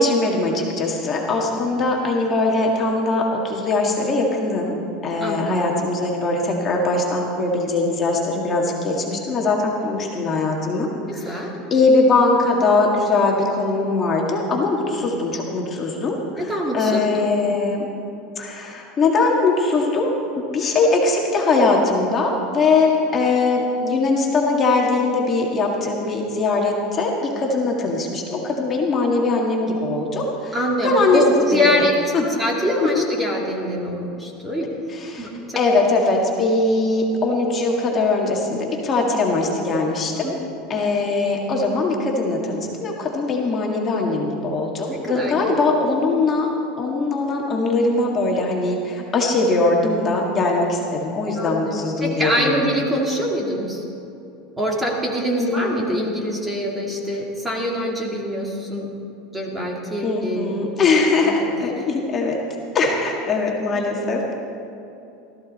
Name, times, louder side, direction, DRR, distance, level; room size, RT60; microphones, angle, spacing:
voice 1, 0.0-4.7 5.0-16.5 16.7-17.9 18.4-20.1 20.5-30.6 30.8-31.7 32.1-32.2 32.8-33.1 34.9-35.3 35.6-40.3 40.7-46.5 46.8-52.6 55.4-56.0 60.0-62.4 62.7-64.2, left 3 dB, 25° left, -1 dB, 1.9 m, -21 dB
voice 2, 1.5-1.9 5.2-5.6 11.2-11.5 16.4-17.0 30.5-31.9 32.3-34.7 35.2-35.6 40.2-40.3 44.9-45.4 51.4-53.8 54.6-58.9 59.3-60.5 61.4-61.5, equal, 10° right, -1 dB, 2.2 m, -24 dB
16.5 x 14.0 x 4.2 m, 2.8 s
supercardioid pair, 135°, 0 cm